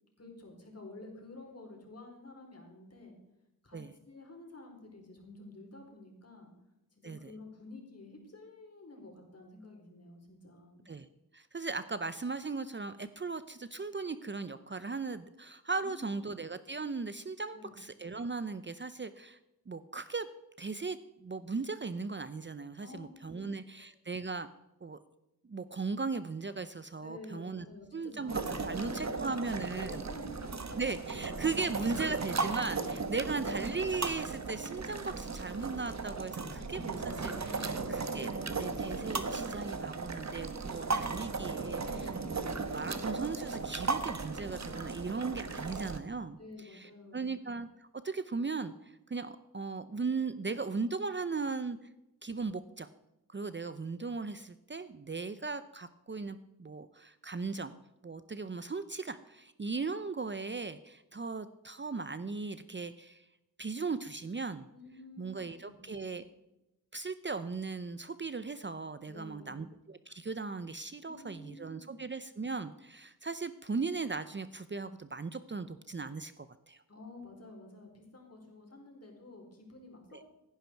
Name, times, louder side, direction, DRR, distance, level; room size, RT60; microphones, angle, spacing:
voice 1, 0.2-3.2 3.6-3.8 4.0-6.5 7.0-10.9 15.8-16.3 17.5-17.7 22.8-23.9 27.0-29.1 29.3-30.8 32.1-32.2 33.1-33.4 36.5-37.1 46.4-47.4 64.7-66.2 69.1-69.7 71.0-71.9 76.9-80.2, left 2 dB, 45° left, 1 dB, 4.6 m, -50 dB
voice 2, 11.3-19.4 19.7-20.3 20.6-24.5 24.8-25.0 25.5-27.6 27.9-30.0 30.8-46.4 46.7-51.8 52.2-52.9 53.3-57.7 58.0-63.3 63.6-64.7 65.2-66.2 66.9-76.8 80.1-80.2, right 4 dB, 30° right, 13 dB, 0.7 m, -38 dB
sound 1, 28.3-46.0, right 4 dB, 50° right, 1.4 m, -36 dB
17.0 x 10.5 x 4.6 m, 0.91 s
cardioid pair, 65°, 36 cm